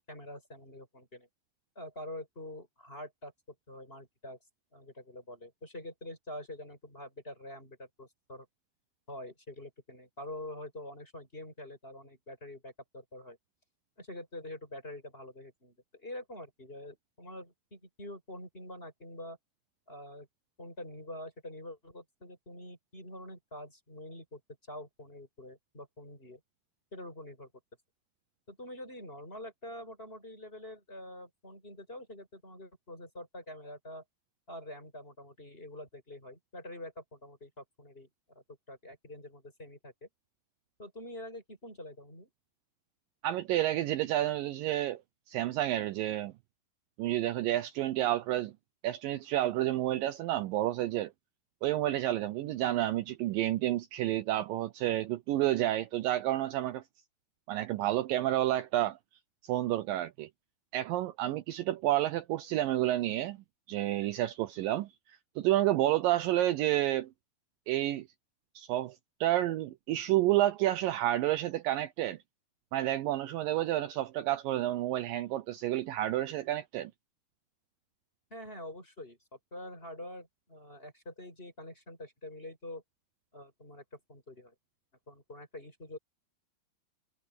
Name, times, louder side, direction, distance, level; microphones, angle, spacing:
voice 1, 0.1-1.3 1.7-4.4 4.7-8.5 9.1-13.4 14.0-19.4 19.9-20.3 20.6-24.4 24.7-26.4 26.9-27.5 28.5-34.0 34.5-40.1 40.8-42.3 78.3-82.8 83.3-84.5 85.1-86.0, left 1 dB, 10° left, 6.7 m, -46 dB
voice 2, 43.2-45.0 45.3-46.3 47.0-48.5 48.8-51.1 51.6-56.8 57.5-59.0 59.4-60.3 60.7-63.4 63.7-64.9 65.4-67.1 67.7-68.1 68.6-72.2 72.7-76.9, right 14 dB, 85° right, 2.0 m, -30 dB
omnidirectional pair, 4.9 m